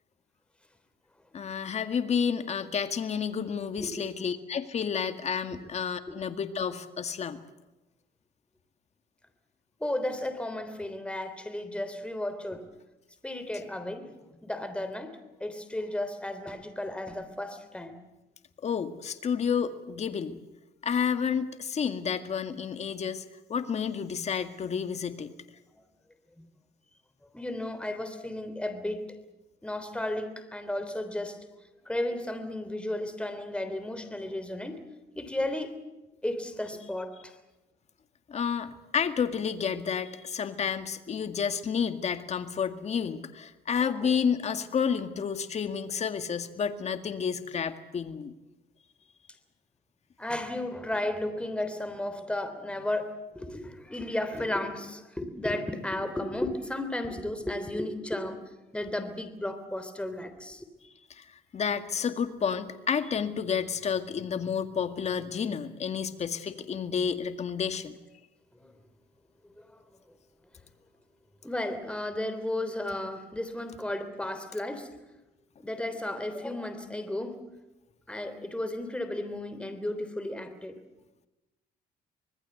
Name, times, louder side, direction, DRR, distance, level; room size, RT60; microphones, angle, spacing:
voice 1, 1.3-7.4 18.6-20.4 20.8-23.2 23.5-25.3 38.3-48.3 61.2-61.3 61.5-68.0, left 7 dB, 40° left, 9 dB, 2.0 m, -30 dB
voice 2, 9.8-12.7 13.2-14.1 14.4-18.0 26.4-26.5 27.3-29.1 29.6-31.4 31.8-34.8 35.1-35.7 36.2-37.3 44.0-44.1 50.2-58.4 58.7-60.6 68.6-68.7 69.6-69.8 71.4-74.9 75.6-77.4 78.1-80.8, left 1 dB, 5° left, 9 dB, 3.4 m, -34 dB
25.5 x 20.0 x 8.0 m, 1.0 s
cardioid pair, 110°, 17 cm